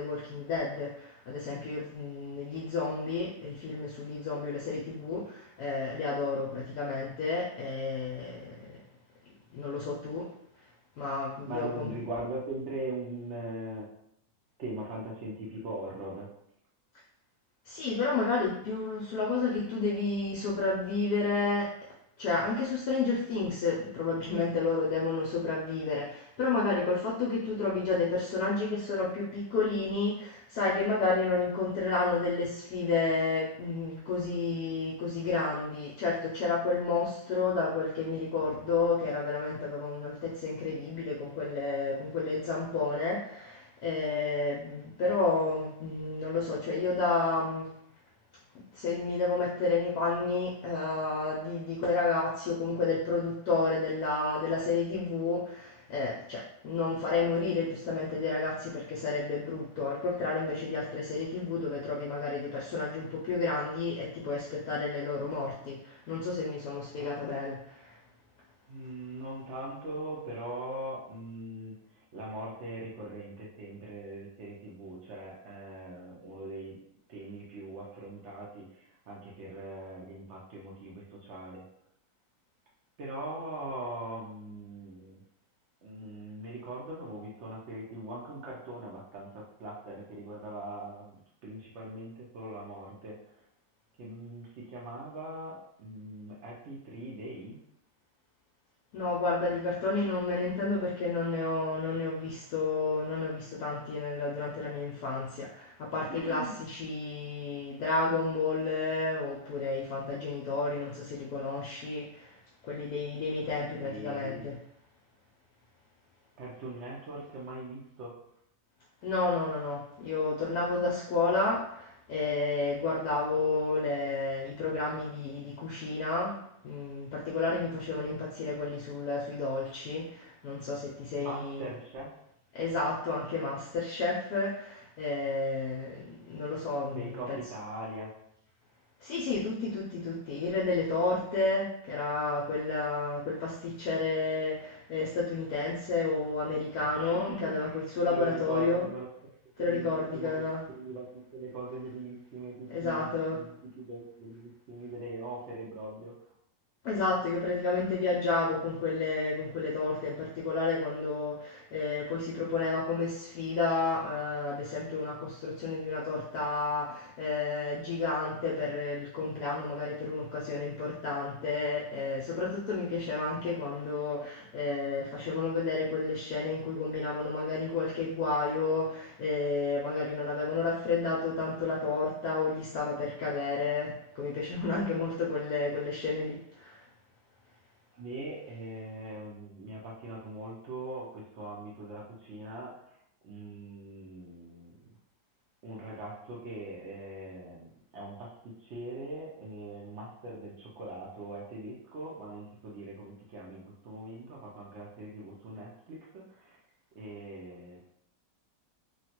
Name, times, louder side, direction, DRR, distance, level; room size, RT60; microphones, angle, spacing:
voice 1, 0.0-8.8 9.5-10.3 11.0-11.9 17.7-21.7 22.2-47.7 48.7-68.0 98.9-112.4 112.6-114.6 119.0-126.4 126.6-131.7 132.5-137.4 139.0-148.9 149.6-150.7 152.7-153.4 156.8-186.8, left 3 dB, 70° left, -4 dB, 1.0 m, -31 dB
voice 2, 11.5-13.9 14.6-16.3 68.7-71.8 72.1-76.8 77.1-81.6 83.0-85.2 85.8-93.2 94.0-97.6 106.1-106.6 113.8-114.5 116.4-118.2 131.2-132.1 136.9-138.1 147.0-147.7 148.0-149.1 149.6-150.4 150.7-156.1 187.9-192.9 193.2-194.9 195.6-206.6 207.0-207.9, right 2 dB, 80° right, -4 dB, 0.6 m, -41 dB
3.1 x 2.3 x 2.8 m, 0.75 s
omnidirectional pair, 1.9 m